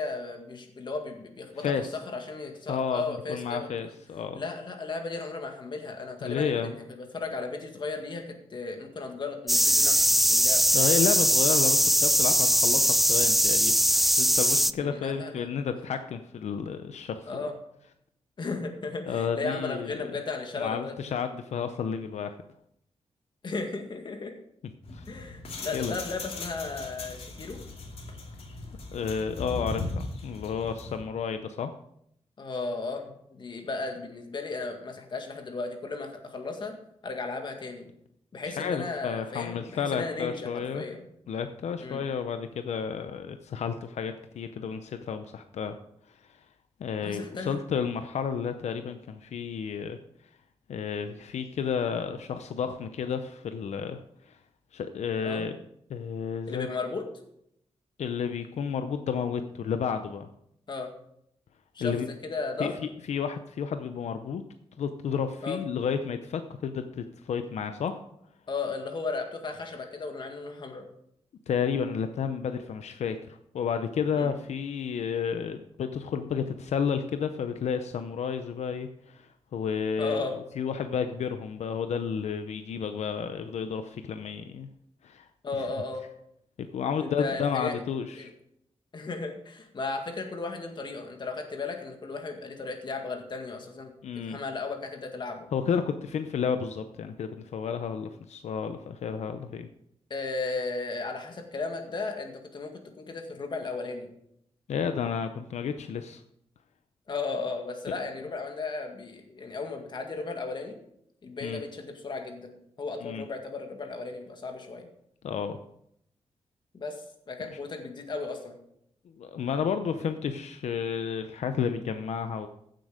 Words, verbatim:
مش اللي هو بي- بي- بيخبطها في فاس. الصخر عشان يتساقط، اه اه بيكون فاس معاه ده. فاس اه. لا لا، اللعبه دي انا عمري ما هحملها، انا تقريبا ليه؟ كنت بتفرج على فيديو صغير ليها، كنت ممكن اتجلط من الفيديو نفسه مش من اللعبه. ده هي لعبة صغيرة، لو انت بتعرف تلعبها هتخلصها في ثواني تقريبا. لسه المشكلة لا فاهم لا في لا. ان انت تتحكم في ال- الشخص ده. اه. آه لا يا عم، انا في غنى دي بجد عن الشغف ده. معرفتش اعدي فيها اصلا ليفل واحد. لا، مشكلة. تعرف لعبه اسمها سكيرو؟ اه آه، عارفها اللي هو الساموراي ده صح؟ اه اه، دي بقى بالنسبه لي انا ما مسحتهاش لحد دلوقتي، كل ما اخلصها ارجع العبها تاني، مش بحيث ان عارف انا آه، فاهم، حملتها بحيث ان انا لعبتها نينجا شوية. حرفيا. لعبتها شوية امم. وبعد كده اتسحلت في حاجات كتير كده ونسيتها ومسحتها. آه، وصلت مسحتها. للمرحلة اللي هي تقريبا كان في آه، في كده شخص ضخم كده في ال ش- آه، اه، آه، اللي بيبقى زي مربوط. اللي بيكون مربوط ده موته اللي بعده بقى. اه، اللي شخص بي... كده في في ضخم. في واحد في واحد بيبقى مربوط تفضل تضرب فيه اه لغاية ما يتفك وتبدأ تتفايت معاه صح؟ اه، اللي هو رقبته فيها خشبه كده والعين لونها حمراء. تقريبا لعبتها من بدري فمش فاكر. وبعد كده امم. في آه، بتدخل بقى تتسلل كده فبتلاقي السامورايز بقى ايه. اه وفي واحد بقى كبيرهم بقى هو ده اللي بيجيبك بقى يفضل يضرب فيك لما ي... اه اه اه. يكون عامل ده انت ده ما الحاجات عدتوش. ما على فكره كل واحد له طريقه، انت لو خدت بالك ان كل واحد بيبقى ليه طريقه لعب غير التانيه اساسا، امم. تفهمها الاول كده هتبدا تلعبه. هو كده أنا كنت فين في اللعبة بالظبط يعني كده كنت في أولها ولا في نصها ولا في آخرها ولا فين؟ آه، على حسب كلامك ده انت كنت ممكن تكون كده في الربع الاولاني. ايه ده أنا كنت ما جيتش لسه. اه اه، بس لا يعني الربع الاولاني ده بي... يعني اول ما بتعدي الربع الاولاني الباقي ده امم. بيتشد بسرعه جدا، هو اطول امم. ربع يعتبر الربع الاولاني بيبقى صعب شويه. اه. بس بعد كده قوتك بتزيد قوي اصلا. ما أنا برضو فهمتش آه، الحاجات اللي بتجمعها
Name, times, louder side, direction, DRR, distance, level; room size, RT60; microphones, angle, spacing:
voice 1, 0.0-3.8 4.3-10.6 14.8-15.5 17.2-17.5 18.4-20.9 23.4-24.3 25.1-27.6 32.4-36.7 37.0-37.9 38.3-41.1 41.8-42.0 47.0-47.6 55.2-55.5 56.5-57.1 60.7-60.9 61.7-61.9 62.2-62.7 65.4-65.6 68.5-70.8 74.1-74.3 80.0-80.4 85.4-86.0 87.0-87.8 88.2-88.3 88.9-93.9 94.3-95.5 100.1-104.1 107.1-110.8 111.2-114.9 116.7-118.6, left 3 dB, 45° left, 4 dB, 1.9 m, -35 dB
voice 2, 1.6-1.9 2.7-4.4 6.2-6.7 10.7-17.5 19.1-20.1 20.6-22.4 24.9-25.1 25.5-25.9 28.9-31.7 38.4-40.8 41.3-45.8 46.8-50.0 50.7-54.0 54.3-54.4 54.7-55.6 55.9-56.8 58.0-60.3 61.8-62.1 62.6-62.7 63.1-64.4 64.8-68.0 71.5-84.7 85.0-85.3 85.6-85.7 86.6-88.3 94.0-94.4 95.5-99.7 104.7-106.2 111.4-111.6 113.0-113.2 115.2-115.6 117.5-117.6 119.2-122.5, left 7 dB, 85° left, 8 dB, 0.7 m, -31 dB
sound 1, 9.5-14.7, equal, ahead, 0.3 m, -21 dB
sound 2, 24.8-31.0, left 3 dB, 65° left, 2.7 m, -38 dB
15.0 x 7.8 x 5.0 m, 0.74 s
wide cardioid pair, 155°, 11 cm